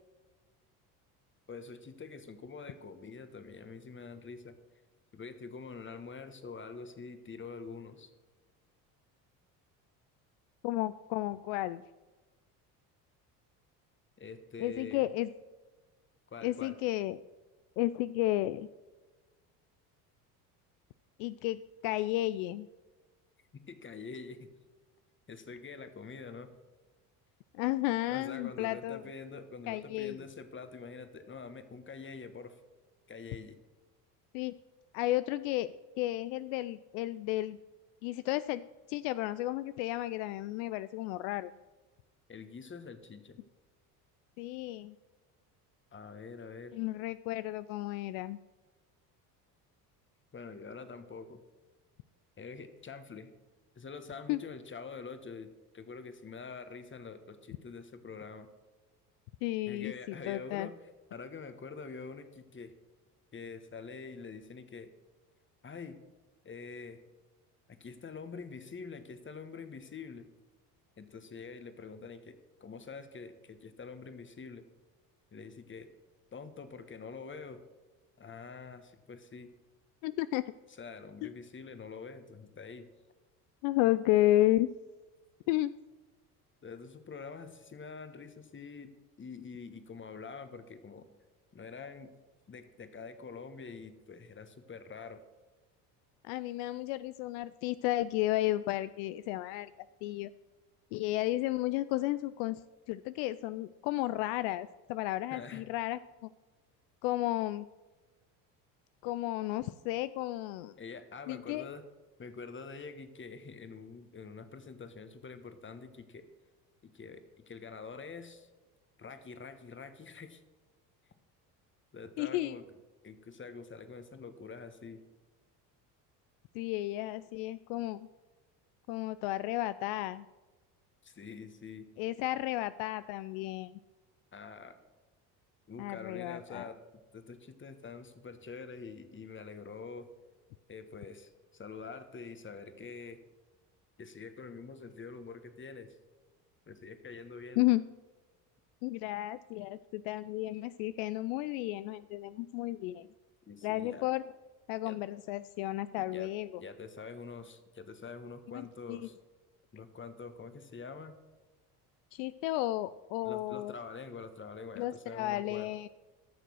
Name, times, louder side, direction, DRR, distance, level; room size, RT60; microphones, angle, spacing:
voice 1, 1.5-4.5 5.1-8.1 14.2-15.1 16.3-16.8 23.7-24.5 25.3-26.5 28.1-32.6 33.1-33.6 42.3-43.4 45.9-46.8 50.3-51.4 52.4-53.3 53.7-58.5 59.7-60.7 61.1-62.7 63.3-64.9 65.6-66.0 66.4-67.0 67.7-70.3 71.0-74.6 75.3-75.9 76.3-77.6 78.2-79.5 80.8-82.8 86.6-88.9 89.2-91.1 91.5-92.1 92.5-95.2 105.3-105.6 110.8-111.8 112.2-116.3 116.8-118.5 119.0-120.4 121.9-122.7 123.0-125.0 131.0-131.9 134.3-134.8 135.7-136.8 137.1-140.1 140.7-143.2 144.0-145.9 146.7-147.6 153.5-154.0 154.8-155.0 155.9-156.3 156.6-159.2 159.7-161.1 163.2-165.7, left 5 dB, 25° left, 10 dB, 1.3 m, -46 dB
voice 2, 10.6-11.8 14.6-15.3 16.4-17.2 17.8-18.7 21.2-22.7 27.5-29.0 29.7-30.2 34.3-34.5 34.9-37.6 38.0-38.6 38.9-41.5 44.4-44.9 46.7-48.4 54.3-54.4 59.4-60.7 80.0-80.4 81.2-81.3 83.6-84.7 85.5-85.7 96.2-99.7 100.0-100.3 100.9-102.6 102.9-106.3 107.0-107.7 109.0-110.7 111.3-111.7 122.2-122.6 126.5-128.1 128.9-130.2 132.0-133.8 135.8-136.7 147.6-147.8 148.8-153.1 153.6-154.2 154.7-156.5 158.5-159.0 162.1-163.7 164.8-165.9, left 16 dB, 65° left, 15 dB, 0.5 m, -33 dB
14.0 x 6.6 x 6.3 m, 1.2 s
hypercardioid pair, 75°, 48 cm